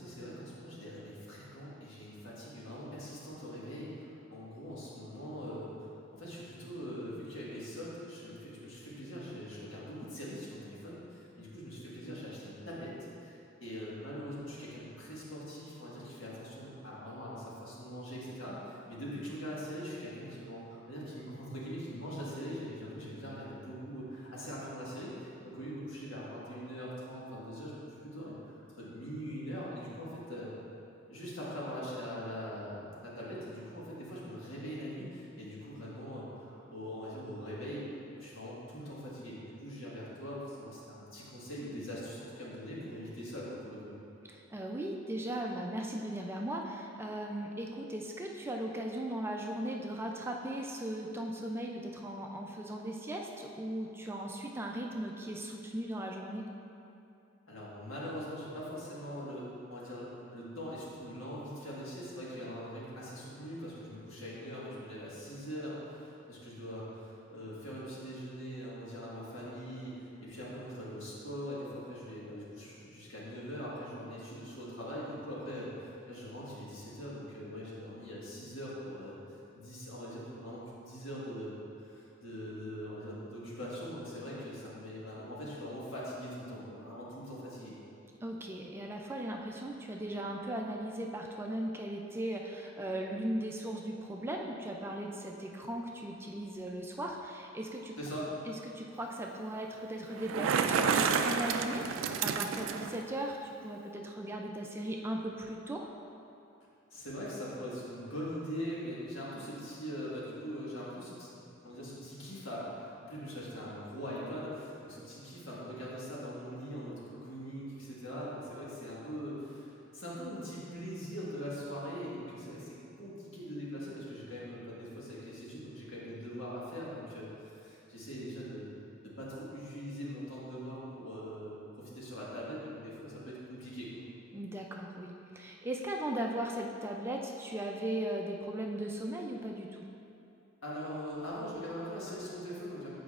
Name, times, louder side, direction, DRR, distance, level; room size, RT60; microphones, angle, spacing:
voice 1, 0.0-12.9 13.2-30.5 31.1-37.9 38.2-43.9 57.5-81.5 81.8-87.7 98.0-98.3 106.9-128.7 129.2-134.0 140.6-142.9, equal, 90° left, -7 dB, 1.5 m, -42 dB
voice 2, 44.5-56.5 88.2-97.9 98.5-105.8 134.3-139.9, right 1 dB, 10° right, 1 dB, 0.3 m, -38 dB
Bicycle, 100.1-103.0, right 6 dB, 90° right, 0.3 m, -30 dB
8.1 x 4.9 x 2.4 m, 2.7 s
head